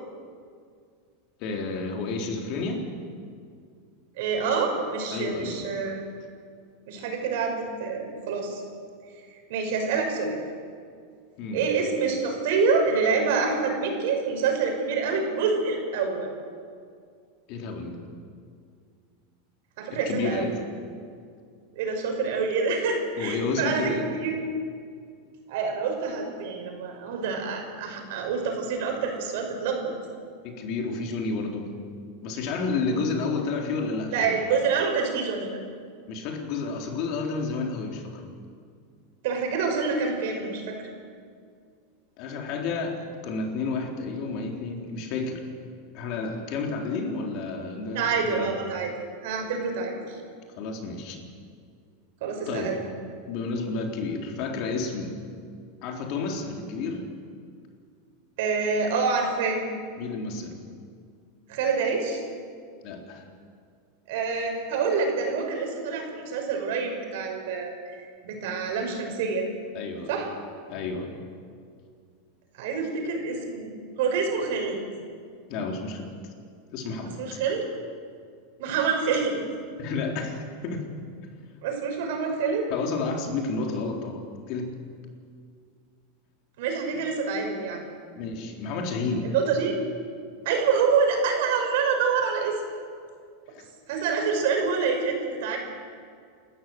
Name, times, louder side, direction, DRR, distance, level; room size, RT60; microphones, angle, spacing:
voice 1, 1.4-2.9 5.1-5.7 11.4-11.7 17.5-18.0 19.9-20.6 23.2-24.1 30.4-31.7 32.2-34.3 36.1-38.2 42.2-45.5 45.9-48.5 50.6-51.2 52.5-52.7 53.3-55.3 55.8-57.1 60.0-60.6 62.8-63.3 69.7-70.1 70.7-71.1 75.5-76.1 76.7-77.2 79.8-80.9 82.7-84.8 88.2-89.3 93.5-93.6, left 4 dB, 55° left, 2 dB, 4.0 m, -31 dB
voice 2, 4.2-6.0 6.9-8.6 9.5-10.4 11.5-16.3 19.8-20.5 21.8-23.9 24.2-24.3 25.5-29.9 34.1-35.6 39.2-40.9 47.9-48.9 49.2-50.2 52.2-52.8 58.4-59.6 61.5-62.2 64.1-69.5 70.1-70.3 72.6-73.7 74.0-74.8 77.0-77.6 78.6-79.4 81.6-82.7 86.6-87.9 89.2-89.7 90.4-92.6 93.9-95.6, right 5 dB, 70° right, 3 dB, 5.9 m, -27 dB
28.0 x 13.5 x 7.9 m, 2.2 s
supercardioid pair, 125°, 0 cm